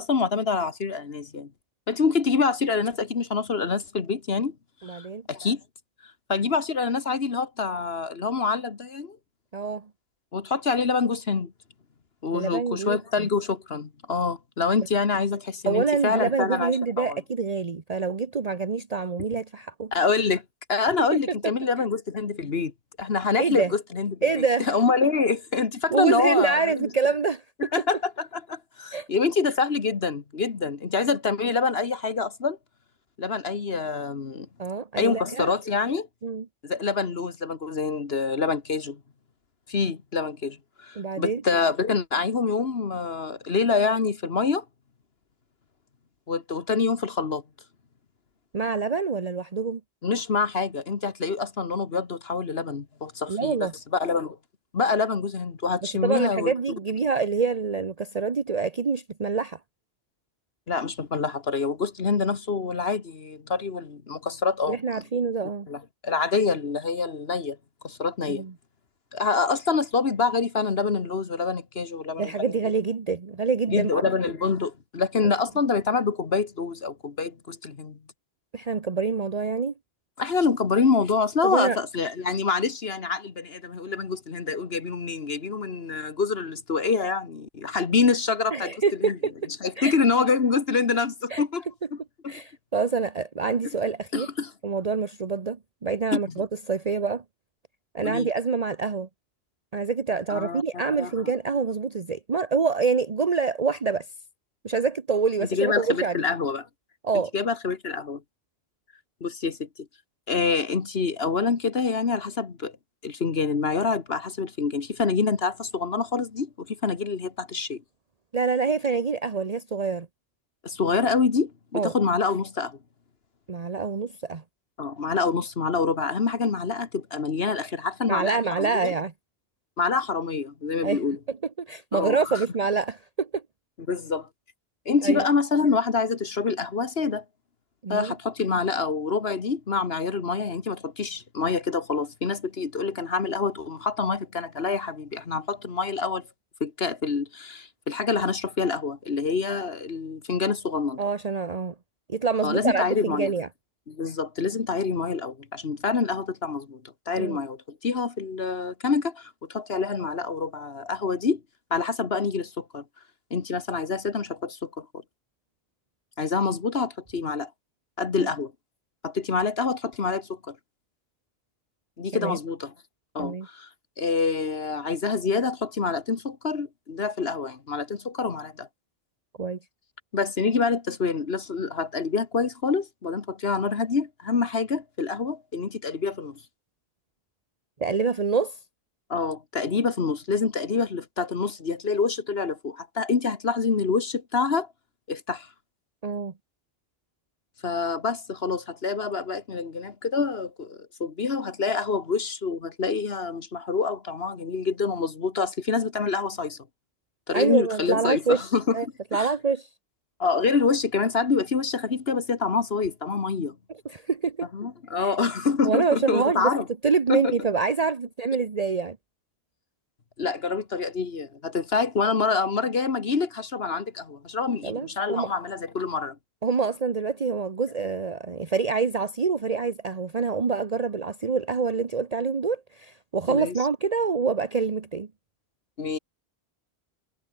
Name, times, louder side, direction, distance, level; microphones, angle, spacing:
voice 1, 0.0-1.5 1.9-4.5 4.8-5.6 6.3-9.2 10.3-11.5 12.2-17.2 19.9-20.4 20.7-22.7 23.0-26.9 27.6-32.6 33.2-34.5 35.0-36.1 36.6-39.0 39.7-40.6 40.8-44.6 46.3-47.4 50.0-54.4 54.7-56.5 60.7-64.8 65.7-67.6 67.8-68.4 69.1-72.3 73.7-78.0 80.2-88.7 89.0-89.2 89.6-91.6 92.2-92.3 94.1-94.5 96.1-96.4 98.0-98.3 100.3-101.1 105.5-106.7 107.3-108.2 109.2-109.7 110.3-112.7 113.0-117.8 120.6-122.8 124.8-128.9 129.8-131.2 131.9-132.4 133.9-134.3 134.8-137.2 137.9-146.2 146.6-151.0 152.4-153.3 153.9-156.8 157.1-161.4 161.7-162.8 163.3-164.9 166.2-167.5 168.0-168.5 169.0-170.6 172.0-172.7 173.1-173.7 174.0-178.7 180.1-186.4 189.1-194.7 195.1-195.5 197.6-206.6 207.3-208.7 209.1-209.3 210.2-213.5 214.5-216.7 217.1-217.3 220.2-226.1 233.3-233.5 235.8-236.0, left 5 dB, 70° left, 1.7 m, -26 dB
voice 2, 4.8-5.2 9.5-9.9 12.3-13.3 15.7-19.9 21.4-21.5 23.4-23.7 24.2-24.7 25.9-27.4 28.9-29.1 34.6-35.5 36.2-36.4 41.0-41.4 48.5-49.8 53.3-53.7 56.0-59.6 64.7-65.7 68.3-68.5 72.2-74.1 78.5-79.7 81.4-81.8 88.5-89.3 89.8-89.9 91.3-91.4 92.3-94.3 94.6-97.2 97.9-99.1 99.7-104.1 104.6-106.2 107.0-107.3 118.3-120.1 121.7-121.9 123.5-124.4 128.1-129.1 130.8-133.4 135.0-135.2 137.8-138.1 151.0-151.7 152.1-153.5 157.2-157.4 168.2-168.3 172.1-172.4 173.2-173.5 179.4-179.6 187.8-188.6 196.0-196.3 207.3-208.5 208.7-209.7 213.8-214.5 215.0-215.1 215.6-216.5 216.8-219.0 224.6-225.3 226.4-235.1, right 5 dB, 40° right, 1.1 m, -26 dB
omnidirectional pair, 1.1 m